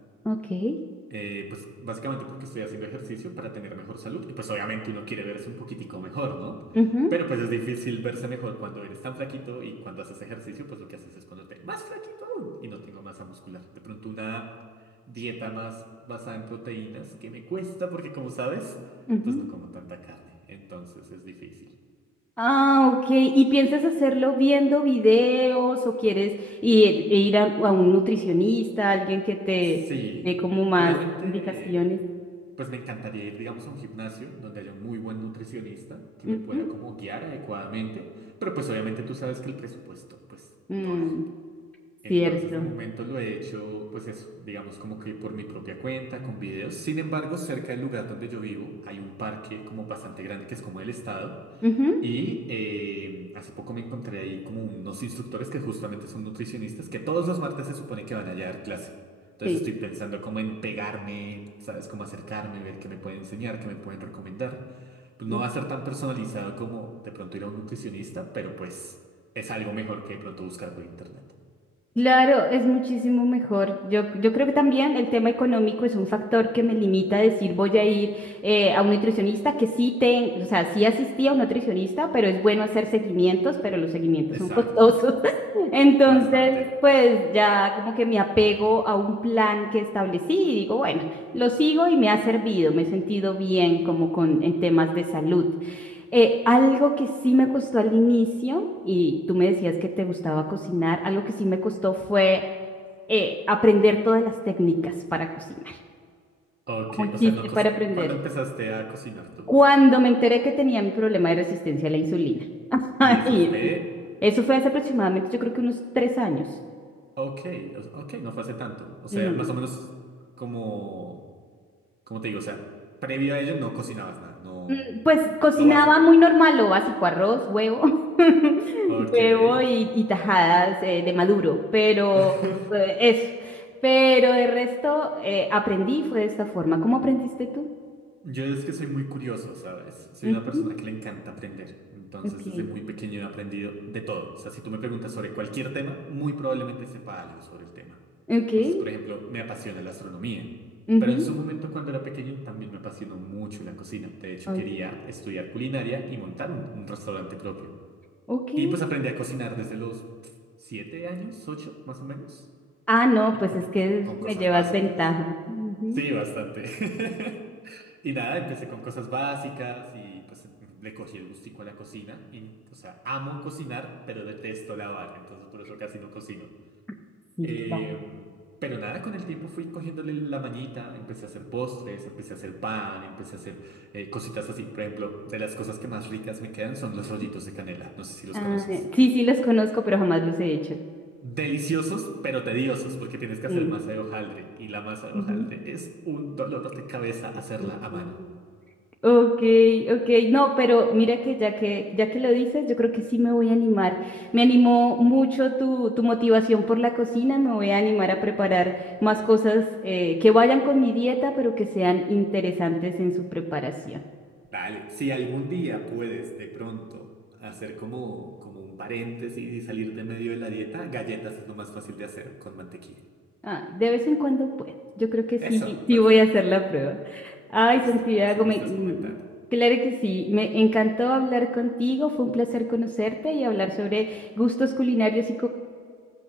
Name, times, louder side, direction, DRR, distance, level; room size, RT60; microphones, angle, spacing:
voice 1, 0.2-0.8 6.7-7.1 19.1-19.4 22.4-29.8 30.2-31.0 31.2-31.4 31.7-32.0 36.3-36.7 40.7-41.2 42.1-42.7 51.6-52.0 59.4-59.6 65.3-65.4 72.0-91.0 91.3-102.4 103.1-105.8 107.0-108.1 109.5-112.4 112.7-113.5 114.2-116.5 119.1-119.5 124.7-132.3 132.7-137.7 140.2-140.6 142.2-142.7 148.3-148.9 150.9-151.3 154.5-154.6 158.3-158.7 162.9-166.0 177.4-177.8 188.3-190.8 193.5-193.7 195.1-195.5 197.6-198.2 199.0-214.0 223.4-224.5 225.0-229.1 229.5-235.5, left 1 dB, 5° left, 2 dB, 0.7 m, -21 dB
voice 2, 1.1-6.6 7.1-14.5 15.1-18.7 19.2-21.5 29.9-30.3 30.8-31.8 32.6-40.5 40.7-41.2 42.0-51.6 52.0-58.9 59.4-68.9 69.3-71.2 84.3-84.9 86.1-86.7 106.7-107.7 108.0-109.5 113.0-113.8 117.2-119.9 120.4-121.2 122.1-122.6 123.0-124.8 125.6-125.8 128.9-129.6 132.1-132.6 138.2-148.0 148.6-150.5 151.0-157.7 158.6-160.0 160.6-162.4 163.3-163.4 164.0-164.7 165.9-167.4 167.6-176.5 177.4-178.3 178.6-188.8 191.2-198.2 214.5-217.1 217.4-222.9 225.4-226.2 227.7-227.8 228.2-229.2, right 3 dB, 35° right, 3 dB, 1.5 m, -34 dB
14.5 x 6.3 x 6.0 m, 2.1 s
cardioid pair, 90°, 30 cm